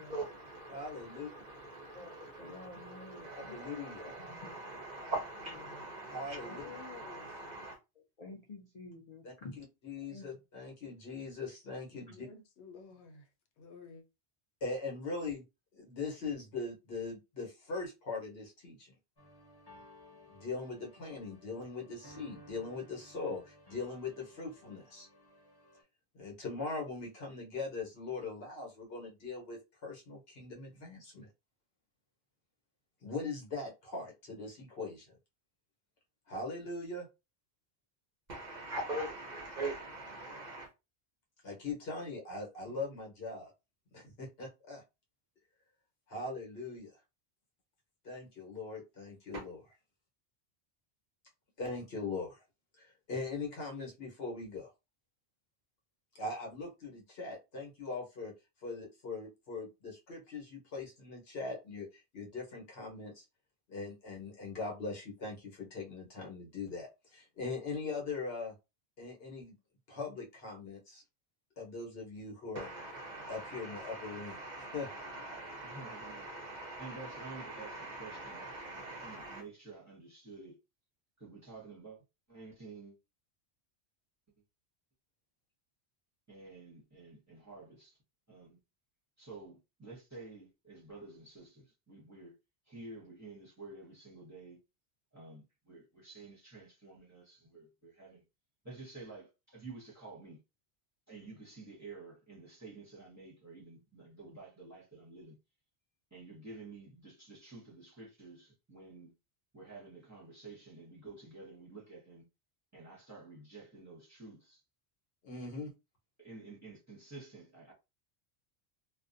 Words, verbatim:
Hallelujah. Hallelujah. Thank you, Jesus. Thank you, Jesus. Thank you, Jesus. Thank you, Jesus. Yes, Lord. Glory. And, and really, this is the the the first part of this teaching. Dealing with the planting, dealing with the seed, dealing with the soil, dealing with the fruitfulness. And tomorrow, when we come together, as the Lord allows, we're going to deal with personal kingdom advancement. What is that part to this equation? Hallelujah. I keep telling you, I, I love my job. Hallelujah. Thank you, Lord. Thank you, Lord. Thank you, Lord. Any comments before we go? I, I've looked through the chat. Thank you all for for the, for for the scriptures you placed in the chat and your your different comments. And and and God bless you. Thank you for taking the time to do that. And any other uh, any public comments of those of you who are up here in the upper room? And that's I wanted to ask a question to make sure I understood it, because we're talking about planting and and and harvest. Um, so let's say, as brothers and sisters, we, we're here, we're hearing this word every single day. Um, we're we're seeing this transforming us, and we're we're having. Let's just say, like, if you was to call me, and you could see the error in the statements that I make, or even like the life the life that I'm living, and you're giving me the, the truth of the scriptures when we're having the conversation, and we go together and we look at them, and I start rejecting those truths. Mm-hmm. In, in, in consistent, I,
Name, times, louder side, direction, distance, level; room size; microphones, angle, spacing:
voice 1, 0.0-7.8 38.3-40.7 49.3-49.4 72.5-79.4, right 2 dB, 50° right, 0.6 m, -43 dB
voice 2, 0.7-1.3 3.5-4.1 6.1-6.6 9.2-9.3 9.8-12.3 14.6-15.4 15.8-18.9 20.3-25.1 26.1-31.3 33.0-35.2 36.3-37.1 41.4-43.5 43.9-44.8 46.1-47.0 48.0-49.6 51.6-52.4 52.8-54.7 56.1-58.3 58.6-63.2 63.7-68.5 69.0-69.5 69.9-71.0 71.6-72.7 73.3-74.4 74.7-74.9 115.2-115.7, left 3 dB, 65° left, 1.1 m, -41 dB
voice 3, 1.9-3.6 4.0-5.2 5.5-5.9 6.4-6.8 7.9-9.6 10.1-10.3 12.2-12.3, left 2 dB, 50° left, 0.5 m, -51 dB
voice 4, 6.5-7.4 11.9-13.3 13.6-14.0, left 5 dB, 90° left, 0.9 m, -51 dB
sound 1, 19.2-25.8, equal, 25° left, 1.0 m, -58 dB
voice 5, 75.6-76.3 76.8-80.6 81.2-82.0 82.3-83.0 86.3-88.0 88.3-88.6 89.2-92.4 92.7-94.6 95.1-98.2 98.6-100.4 101.1-105.4 106.1-109.1 109.5-112.2 112.7-114.6 116.2-117.7, right 3 dB, 15° right, 0.8 m, -51 dB
2.4 x 2.2 x 2.5 m
omnidirectional pair, 1.1 m